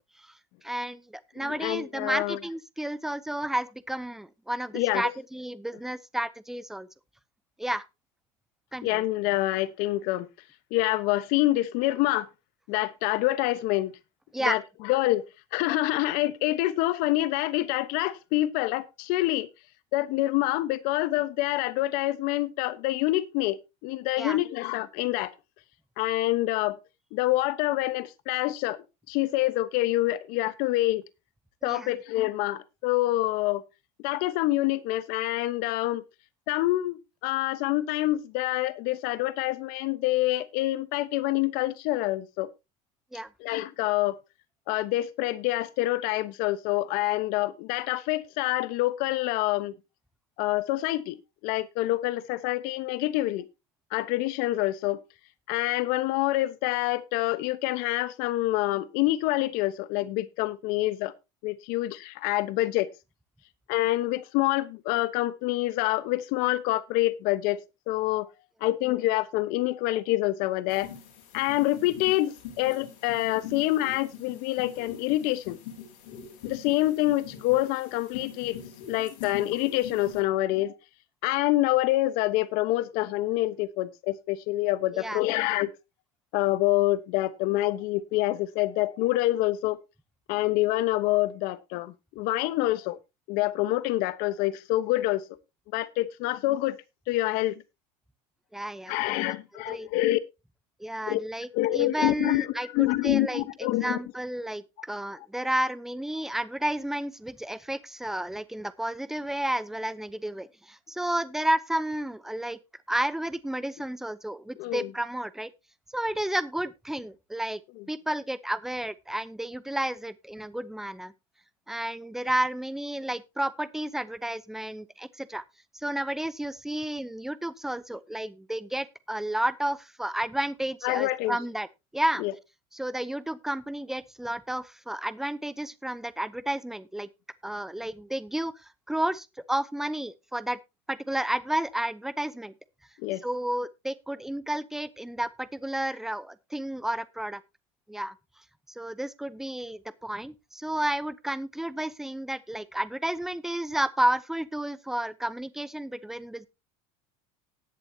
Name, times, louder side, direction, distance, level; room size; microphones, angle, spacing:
voice 1, 0.6-6.9 7.6-7.9 8.7-9.0 14.3-14.6 24.2-24.4 31.6-31.9 43.1-43.3 84.9-85.2 98.5-98.9 99.7-99.9 100.8-103.4 103.8-112.6 112.9-115.5 115.9-117.6 117.9-121.1 121.7-125.4 125.7-131.7 131.9-132.2 132.7-137.1 137.4-138.5 138.9-140.6 140.9-142.5 143.2-147.4 147.9-148.1 148.8-156.5, right 1 dB, ahead, 0.7 m, -31 dB
voice 2, 1.4-2.4 4.7-5.1 8.8-10.3 10.7-12.3 12.7-13.9 14.4-15.2 15.5-19.5 19.9-25.3 26.0-26.8 27.1-28.8 29.1-31.0 31.6-33.6 34.0-36.0 36.5-42.5 43.4-44.2 44.7-49.7 50.4-51.2 51.4-53.5 53.9-55.0 55.5-61.1 61.4-62.9 63.7-67.6 67.9-68.3 68.6-70.9 71.3-75.6 76.4-78.6 78.9-80.8 81.2-85.7 86.3-89.8 90.3-93.0 93.3-95.2 95.7-96.8 97.1-97.6 98.9-100.2 101.1-101.2 101.5-104.0 114.6-114.9 130.8-131.4 132.2-132.3 143.0-143.2, left 17 dB, 65° left, 1.1 m, -26 dB
sound 1, 70.7-80.2, left 8 dB, 85° left, 6.7 m, -43 dB
19.0 x 7.0 x 2.8 m
supercardioid pair, 125°, 16 cm